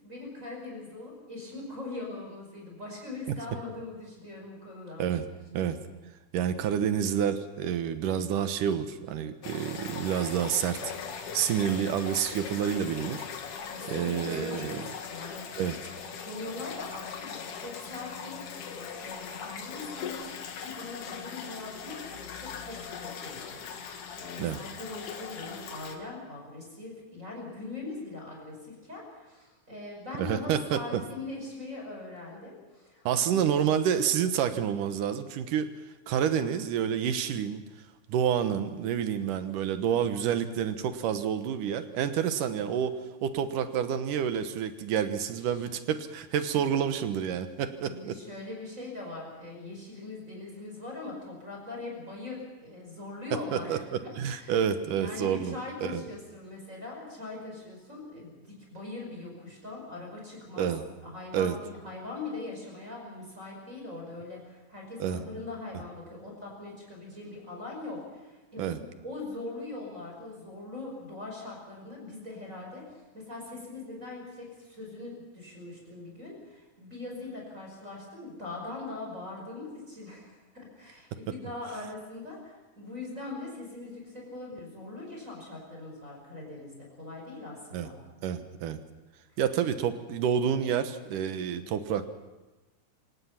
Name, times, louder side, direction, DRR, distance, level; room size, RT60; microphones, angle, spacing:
voice 1, 0.0-5.0 13.6-14.8 15.1-15.6 16.2-33.4 46.5-46.7 47.8-53.8 54.3-54.6 54.9-60.7 61.0-88.0, left 2 dB, 20° right, -1 dB, 5.8 m, -41 dB
voice 2, 6.3-13.2 13.9-14.7 15.6-15.8 24.4-24.6 30.2-31.0 33.1-35.7 36.1-37.6 38.1-43.0 43.2-48.2 53.5-56.1 60.6-60.8 61.3-61.5 65.0-65.2 68.6-68.8 87.7-87.9 88.2-88.8 89.4-92.1, right 8 dB, 80° right, 9 dB, 2.7 m, -29 dB
fountain water cave, 9.4-26.0, left 7 dB, 80° left, 3.2 m, -40 dB
27.5 x 18.0 x 5.8 m, 1.1 s
omnidirectional pair, 3.7 m